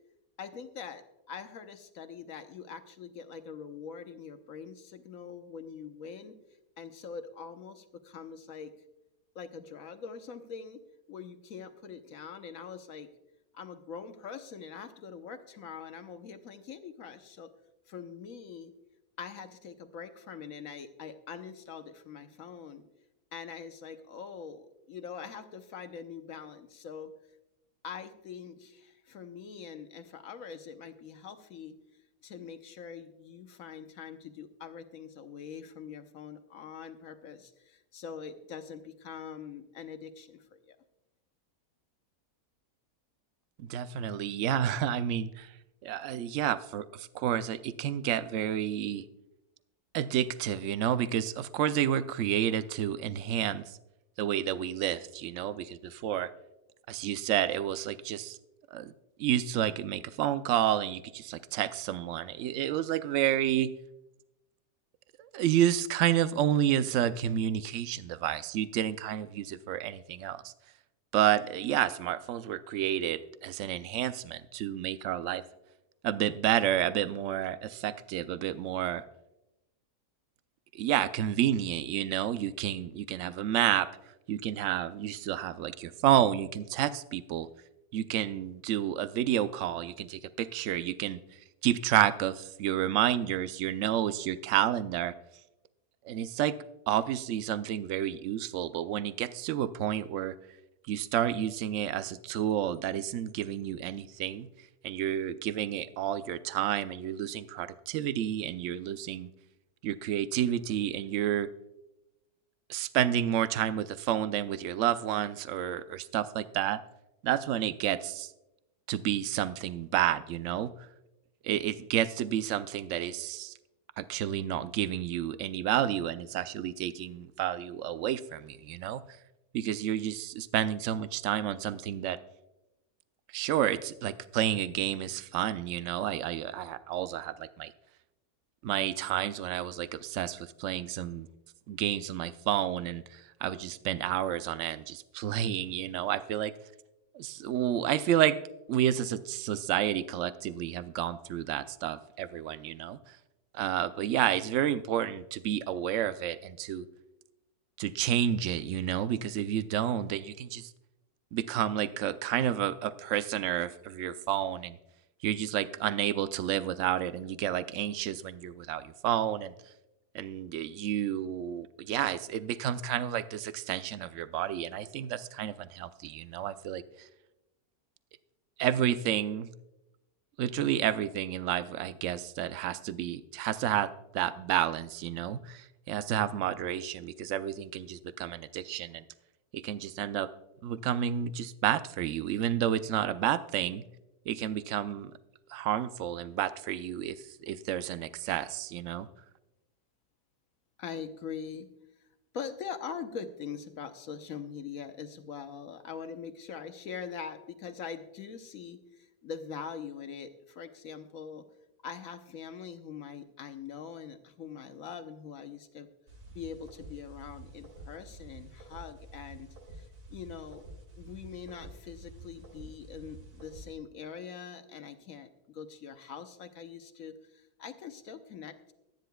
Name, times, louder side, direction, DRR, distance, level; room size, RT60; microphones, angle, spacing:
voice 1, 0.4-6.3 6.8-8.7 9.3-10.8 11.1-13.1 13.5-17.5 17.9-18.7 19.2-22.8 23.3-27.1 27.8-31.8 32.2-40.8 200.8-201.7 202.3-211.5 211.8-215.9 216.3-220.7 221.0-228.7, left 7 dB, 65° left, 8 dB, 1.3 m, -43 dB
voice 2, 43.6-45.5 45.8-49.0 49.9-53.8 54.2-56.3 56.9-58.4 58.7-58.9 59.2-63.7 65.2-70.5 71.1-75.4 76.0-79.0 80.7-83.9 84.3-87.5 87.9-91.2 91.6-95.1 96.0-96.6 96.9-100.3 100.9-104.5 104.8-109.3 109.8-111.5 112.7-116.8 117.2-118.3 118.9-120.9 121.4-123.5 124.0-129.0 129.5-132.2 133.3-137.7 138.6-141.3 141.7-146.5 147.1-148.4 148.7-153.2 153.5-156.9 157.8-160.7 161.3-164.8 165.2-169.5 170.1-177.1 178.6-179.5 180.4-189.0 189.5-190.3 190.6-193.8 194.3-195.1 195.5-199.1, right 11 dB, 65° right, 13 dB, 0.8 m, -30 dB
sound 1, 216.1-223.7, right 2 dB, 90° right, 3.1 m, -49 dB
23.5 x 9.8 x 2.3 m, 0.93 s
omnidirectional pair, 1.6 m